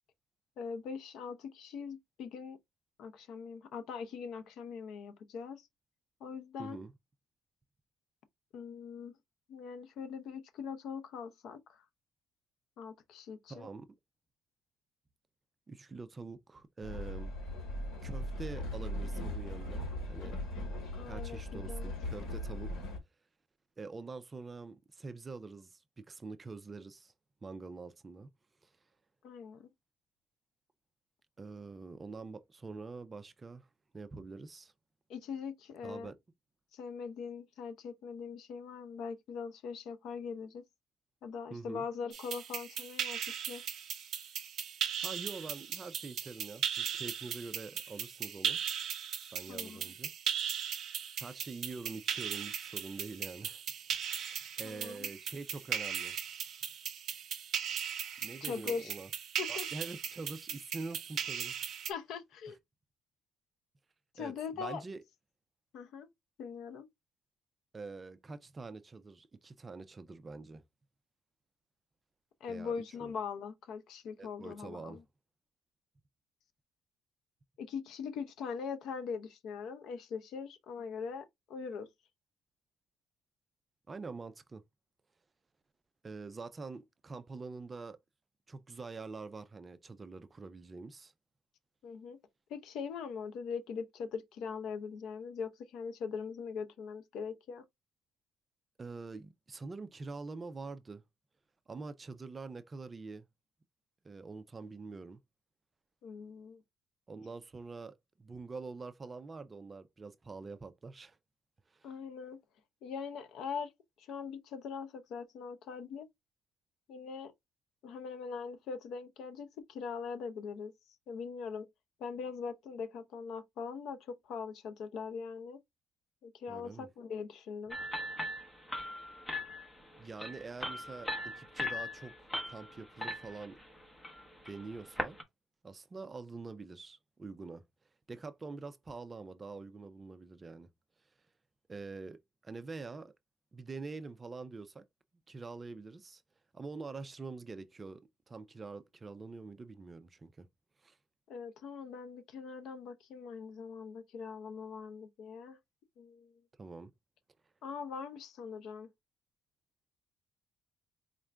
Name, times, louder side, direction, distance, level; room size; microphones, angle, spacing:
voice 1, 0.6-2.6 3.0-5.7 6.2-6.8 8.5-9.2 9.5-11.8 12.8-13.7 20.9-21.9 29.2-29.7 35.1-36.1 36.7-40.6 41.2-43.6 49.5-49.9 54.6-55.1 58.4-58.9 59.4-59.9 61.9-62.6 64.1-64.8 65.7-66.1 66.4-66.9 72.4-75.0 77.6-81.9 91.8-92.2 92.5-97.6 106.0-106.6 111.8-112.4 112.8-113.7 114.0-116.1 116.9-117.3 117.8-120.7 121.1-121.7 122.0-125.6 126.2-127.8 151.3-155.6 156.0-156.3 157.6-158.9, left 6 dB, 65° left, 0.6 m, -41 dB
voice 2, 6.6-6.9 13.5-13.9 15.7-17.3 18.0-20.4 21.1-22.9 23.8-27.1 27.4-28.3 28.6-28.7 31.4-33.7 33.9-34.7 35.8-36.1 41.5-41.8 45.0-48.6 49.3-50.1 51.2-53.6 54.6-56.2 58.2-59.1 59.5-61.6 64.2-65.0 67.7-70.6 72.5-72.7 73.0-73.1 74.2-75.0 83.9-84.6 86.0-88.0 88.5-91.1 98.8-101.0 101.7-103.3 104.0-105.2 107.1-111.2 111.7-111.9 126.5-126.9 130.0-132.1 132.5-133.7 134.4-135.2 135.6-137.6 138.1-140.7 141.7-142.2 142.4-143.1 143.5-144.8 145.3-146.2 146.5-148.0 148.3-150.5 150.8-151.0 156.6-156.9, right 4 dB, 20° right, 0.3 m, -45 dB
Train, 16.8-23.0, left 1 dB, 85° left, 1.5 m, -39 dB
sound 1, 42.1-61.9, right 8 dB, 50° right, 0.9 m, -38 dB
sound 2, 127.7-135.2, left 1 dB, 10° left, 0.8 m, -40 dB
4.3 x 2.4 x 3.2 m
cardioid pair, 175°, 0 cm